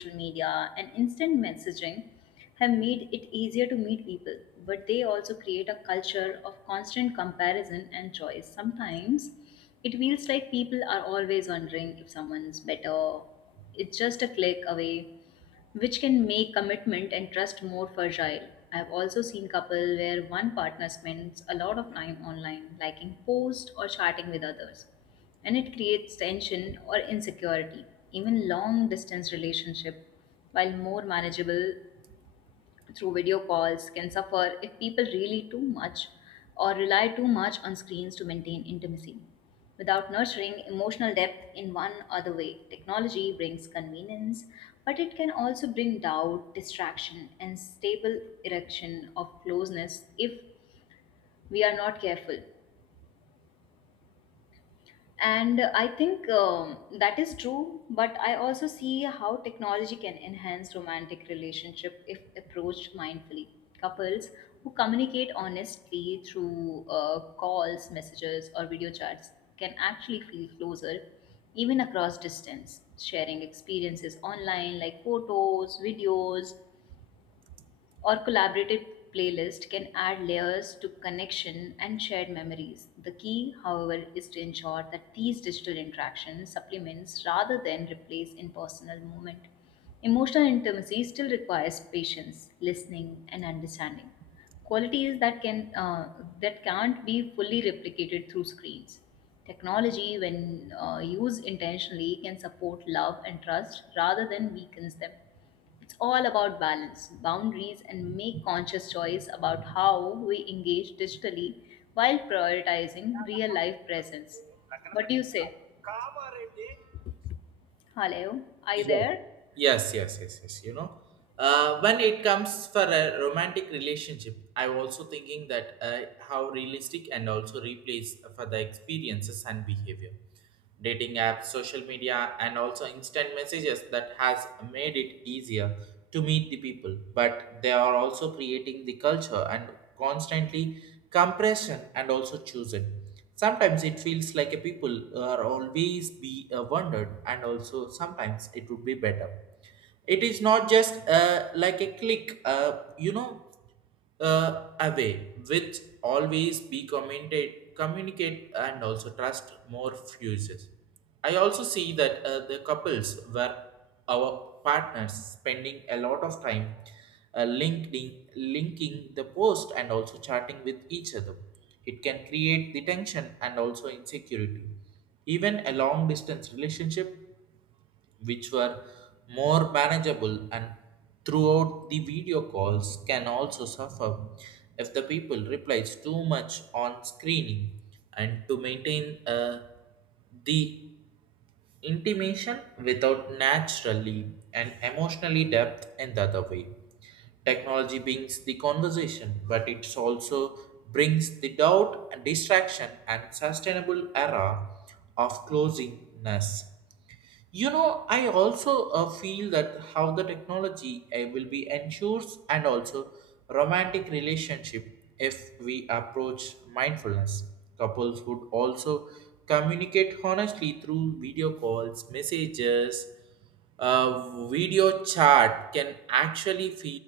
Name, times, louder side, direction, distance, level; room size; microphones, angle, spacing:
voice 1, 0.0-2.0 2.4-13.2 13.7-15.1 15.7-24.8 25.4-27.8 28.1-30.0 30.5-31.8 32.9-39.2 39.8-50.4 51.5-52.4 55.2-63.5 63.8-69.2 69.6-71.0 71.5-76.5 78.0-78.9 79.1-89.4 90.0-94.1 94.6-99.0 99.5-105.1 106.0-114.2 114.9-115.5 117.2-117.4 118.0-119.2, left 13 dB, 75° left, 0.4 m, -31 dB
voice 2, 115.8-116.7 118.8-119.0 119.6-120.9 121.4-128.1 128.4-130.1 130.8-135.8 136.1-143.0 143.4-149.4 150.1-153.4 154.2-160.6 161.2-163.7 164.1-166.7 167.3-171.4 171.9-174.7 175.3-177.1 178.2-178.8 179.3-180.7 181.3-187.8 188.1-189.7 190.5-190.7 191.8-196.7 197.0-197.1 197.5-200.6 200.9-204.7 205.2-206.6 207.5-213.1 213.5-214.8 215.2-217.5 217.8-219.1 219.5-223.0 223.8-227.0, right 9 dB, 75° right, 0.5 m, -28 dB
13.0 x 6.0 x 6.5 m
supercardioid pair, 70°, 9 cm